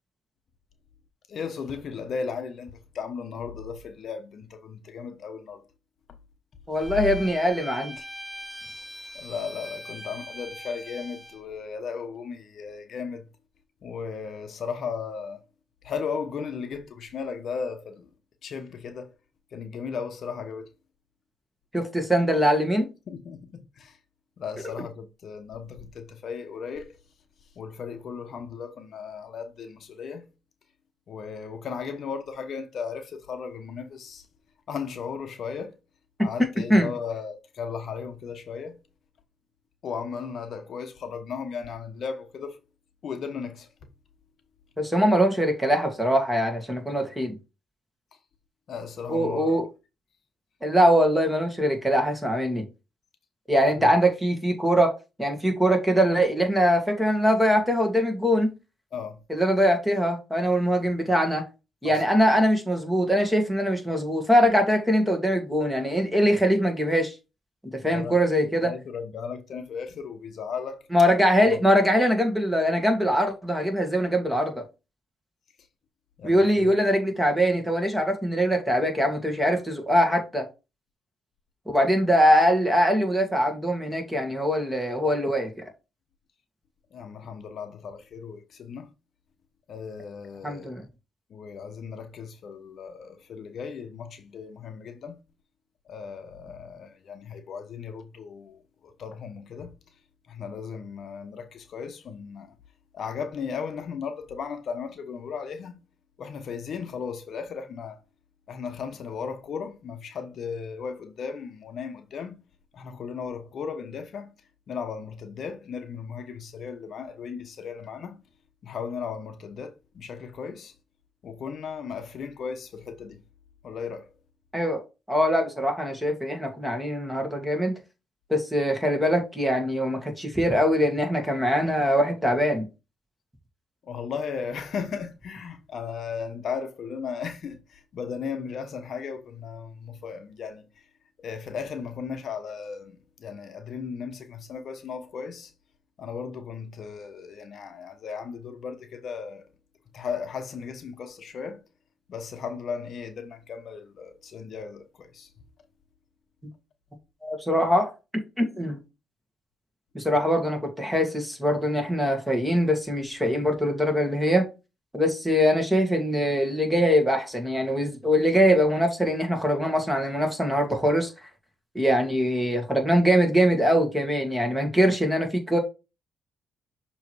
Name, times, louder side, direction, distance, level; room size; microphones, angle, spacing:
voice 1, 1.3-5.6 6.8-6.9 8.6-8.7 9.1-13.2 13.8-15.4 15.8-18.1 18.4-19.1 19.5-20.7 23.1-24.0 24.4-26.9 27.6-30.3 31.1-34.3 34.7-35.8 36.2-38.8 39.8-42.6 43.0-43.7 48.7-49.6 53.8-53.9 58.9-59.2 61.8-62.0 67.8-68.2 68.6-70.9 71.4-71.6 76.2-76.8 86.9-88.9 89.7-90.7 91.3-95.2 95.9-99.8 100.3-102.5 102.9-105.8 106.2-108.0 108.5-112.4 112.7-114.3 114.7-118.2 118.6-120.7 121.2-123.2 123.6-124.1 133.8-140.9 141.2-145.5 146.0-149.4 149.9-151.6 152.1-155.3, left 6 dB, 60° left, 0.9 m, -36 dB
voice 2, 6.7-8.0 21.7-22.9 36.7-36.9 44.8-47.4 49.1-49.7 50.6-52.6 53.5-54.9 55.2-58.5 59.3-61.4 61.8-67.1 67.7-68.7 70.9-74.6 76.2-80.5 81.7-85.5 90.4-90.8 124.5-124.8 125.1-127.8 128.3-132.7 157.2-157.9 158.4-158.8 159.9-164.5 164.9-171.1 171.7-175.6, equal, 5° right, 2.0 m, -22 dB
Bowed string instrument, 6.8-11.4, equal, 10° left, 1.4 m, -41 dB
6.5 x 3.1 x 4.6 m
cardioid pair, 90°, 0 cm